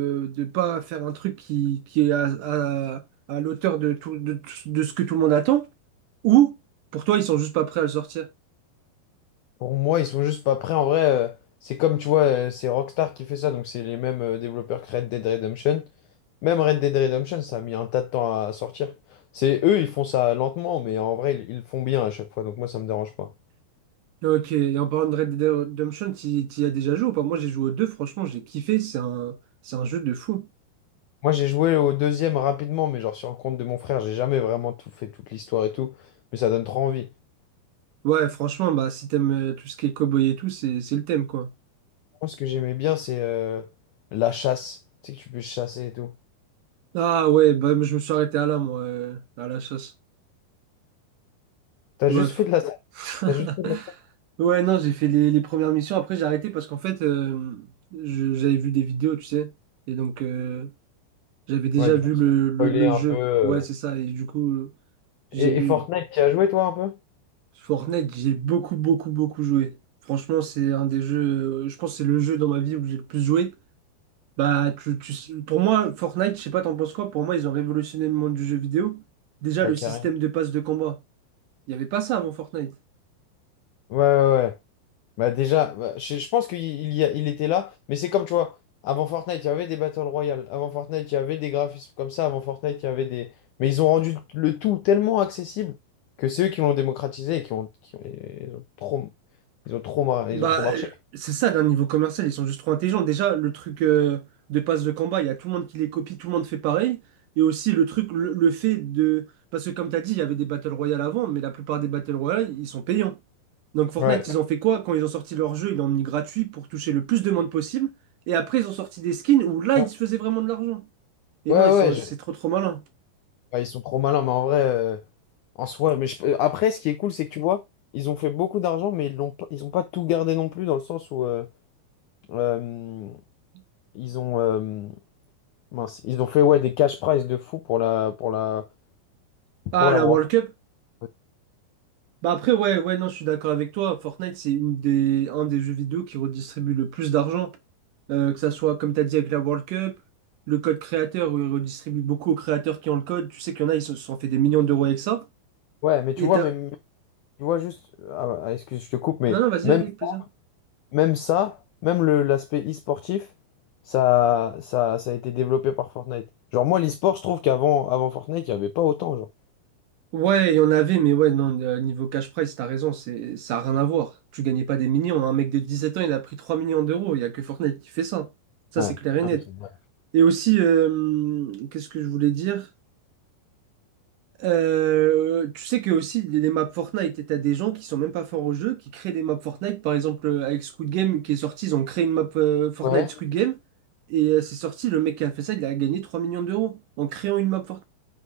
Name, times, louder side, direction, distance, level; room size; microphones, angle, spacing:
voice 1, 0.0-3.0 3.3-5.7 6.2-6.6 6.9-8.3 24.2-29.4 29.6-30.5 38.0-41.5 46.9-49.9 52.1-52.3 53.0-53.9 54.4-59.5 59.9-60.7 61.5-64.7 65.3-65.8 67.6-69.7 70.1-73.5 74.4-79.0 79.4-81.0 81.7-82.8 100.3-107.0 107.4-109.2 109.5-113.2 113.7-117.9 118.3-120.9 121.5-122.0 122.4-122.8 139.7-140.5 142.2-147.5 148.1-149.9 150.5-155.2 156.2-156.5 159.3-160.2 170.1-178.3 178.7-179.5 180.1-182.7 184.4-193.6 194.1-197.8, right 11 dB, 75° right, 2.1 m, -24 dB
voice 2, 9.6-11.4 11.6-15.8 16.4-18.9 19.3-23.3 31.2-35.9 36.3-37.1 42.2-43.7 44.1-46.1 52.0-52.8 53.3-53.8 61.8-62.0 62.6-63.7 65.3-67.0 79.6-80.0 83.9-84.6 85.2-88.5 88.8-93.3 93.6-95.8 96.2-99.1 99.7-100.8 114.0-114.2 119.8-119.9 121.5-122.1 123.5-125.0 125.6-127.6 127.9-131.5 132.3-133.2 133.9-135.0 135.7-138.6 139.8-140.2 155.8-156.7 157.4-159.4 159.6-160.1 160.9-163.3 163.8-166.3 166.5-169.3 178.8-178.9 179.2-179.3 192.8-193.1, left 11 dB, 85° left, 1.7 m, -24 dB
9.6 x 8.1 x 2.5 m
omnidirectional pair, 4.5 m